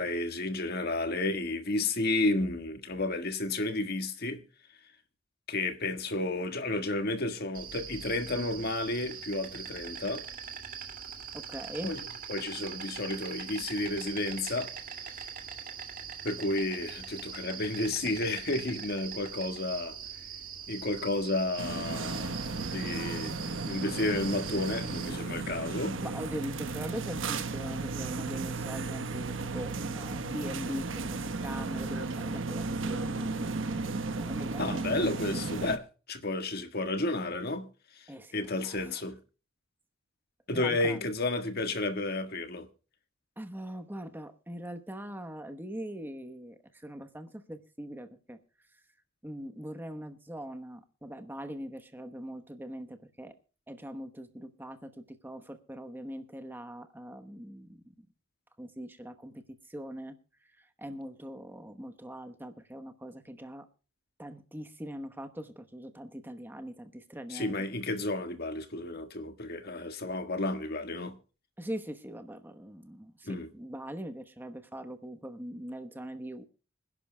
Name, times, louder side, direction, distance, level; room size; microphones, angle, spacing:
voice 1, 0.0-4.4 5.5-10.2 11.8-12.0 12.3-14.7 15.1-15.2 16.2-20.0 20.7-26.0 34.6-37.7 38.3-39.2 40.5-42.7 67.3-71.1 73.3-73.5, left 2 dB, 50° left, 1.5 m, -32 dB
Insect, 7.5-25.1, right 7 dB, 45° right, 2.1 m, -42 dB
voice 2, 11.3-11.9 26.0-33.6 34.2-34.9 38.1-39.0 40.5-41.0 43.4-48.4 48.7-48.8 49.2-53.3 53.7-57.8 58.6-60.2 60.4-63.7 64.2-67.7 71.6-76.4, equal, 10° right, 1.0 m, -42 dB
sound 1, 21.6-35.8, right 3 dB, 65° right, 1.2 m, -35 dB
26.0 x 11.0 x 2.2 m
head